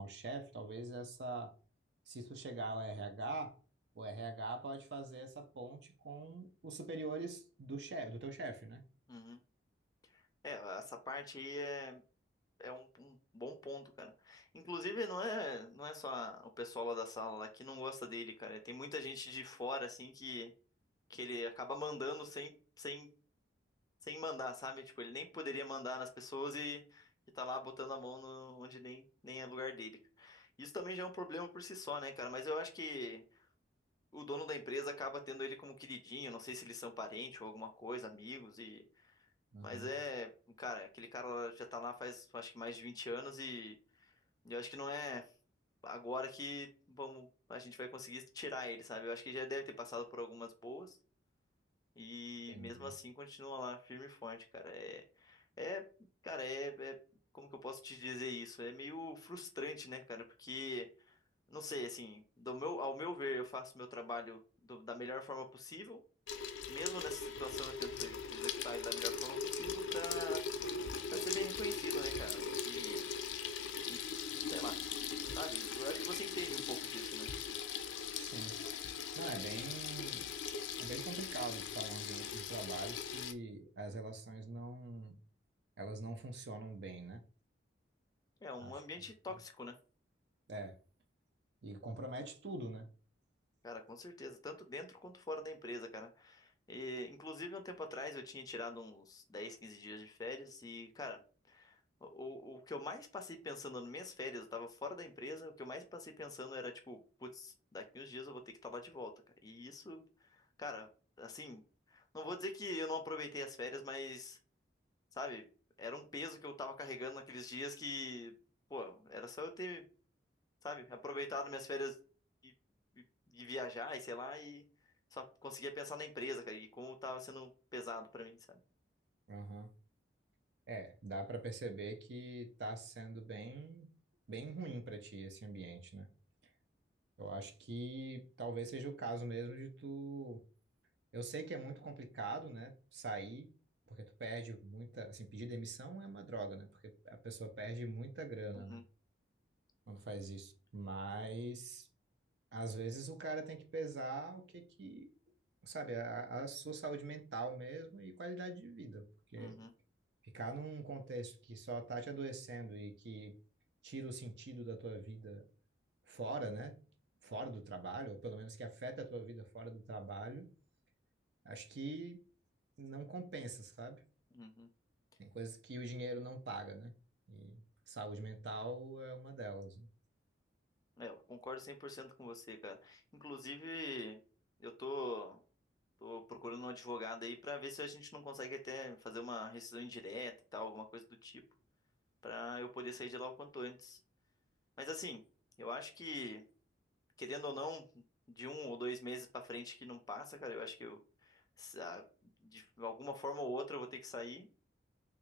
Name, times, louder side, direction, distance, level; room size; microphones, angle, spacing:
voice 1, 0.0-1.5 2.1-3.5 3.9-8.8 39.5-39.9 52.5-52.9 78.2-78.5 79.2-80.3 80.8-85.2 85.8-87.2 88.6-88.7 90.5-90.8 91.6-92.9 129.3-129.7 130.7-133.9 134.3-136.1 137.2-140.4 141.1-143.5 143.9-148.8 149.9-151.9 152.5-155.1 155.6-159.1 159.3-159.6 160.3-163.3 163.8-165.4 166.1-166.7 167.2-170.5 171.4-172.2 172.8-174.0 175.2-176.9 177.3-179.9, right 2 dB, 65° right, 0.5 m, -44 dB
voice 2, 9.1-9.4 10.1-12.0 12.6-20.5 21.1-22.5 22.8-23.1 24.0-27.1 27.3-33.2 34.1-39.1 39.6-40.3 40.6-44.1 44.4-45.3 45.8-51.0 52.0-57.0 57.3-61.2 61.5-66.0 66.7-70.4 71.1-73.0 73.9-74.0 74.5-74.7 75.4-77.3 88.4-89.8 93.6-101.2 101.5-109.1 109.4-110.1 110.6-110.9 111.2-111.6 111.9-114.4 115.1-115.4 115.8-118.4 118.7-119.9 120.6-122.0 122.4-122.5 122.9-123.0 123.3-124.6 125.1-128.6 148.5-148.8 159.4-159.7 174.3-174.7 181.0-184.2 184.6-185.4 186.0-191.4 192.2-194.0 194.8-195.2 195.6-196.4 197.2-197.8 198.3-202.0 202.4-204.5, left 2 dB, 20° left, 0.4 m, -44 dB
Water tap faucet / Sink (filling or washing), 66.3-83.3, left 6 dB, 85° left, 0.4 m, -40 dB
3.3 x 2.4 x 3.0 m
head